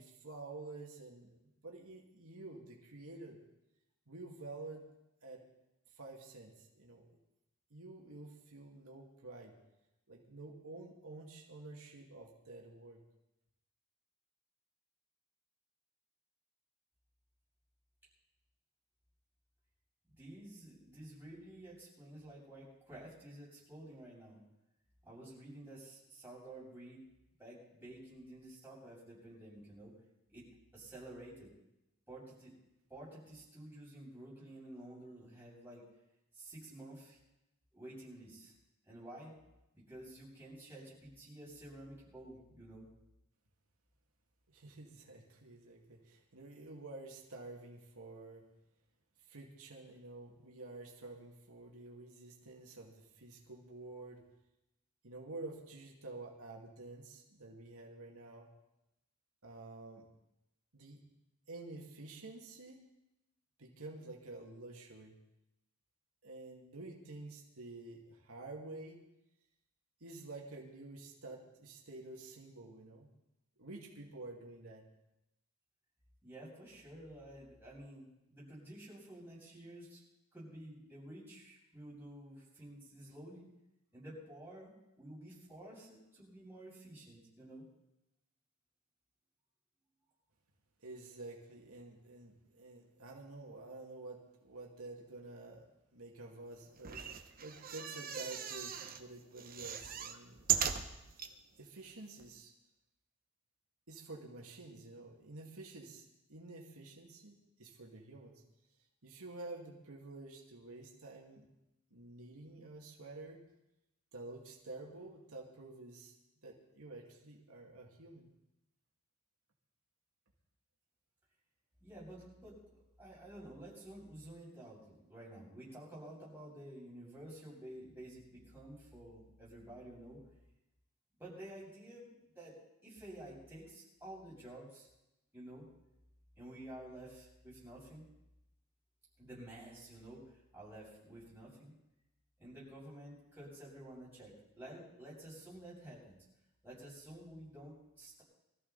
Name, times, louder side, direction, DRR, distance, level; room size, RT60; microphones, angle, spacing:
voice 1, 0.0-3.4 4.1-4.9 5.2-5.4 5.9-7.2 7.7-9.6 10.1-13.0 44.5-48.4 49.3-54.2 55.0-58.5 59.4-60.1 60.7-61.0 61.5-62.8 63.6-65.2 66.2-69.0 70.0-73.1 73.6-74.9 90.8-100.5 101.6-102.5 103.9-108.4 109.0-111.5 111.9-113.4 114.1-116.1 116.4-118.3, right 2 dB, 85° right, -1 dB, 2.4 m, -50 dB
voice 2, 20.1-24.4 25.0-27.0 27.4-29.9 30.3-30.4 30.7-31.5 32.1-32.5 32.9-35.8 36.3-37.2 37.7-38.5 38.9-39.3 39.7-42.9 76.2-80.0 80.3-83.5 83.9-87.6 121.8-130.2 131.2-132.6 132.8-134.9 135.3-135.6 136.4-138.1 139.2-141.7 142.4-146.2 146.6-148.2, right 1 dB, 10° right, -7 dB, 7.5 m, -51 dB
sound 1, 96.8-99.0 99.4-101.3 101.9-102.0 102.2-102.3, right 8 dB, 40° right, 1.1 m, -38 dB
24.0 x 14.5 x 4.2 m, 0.91 s
head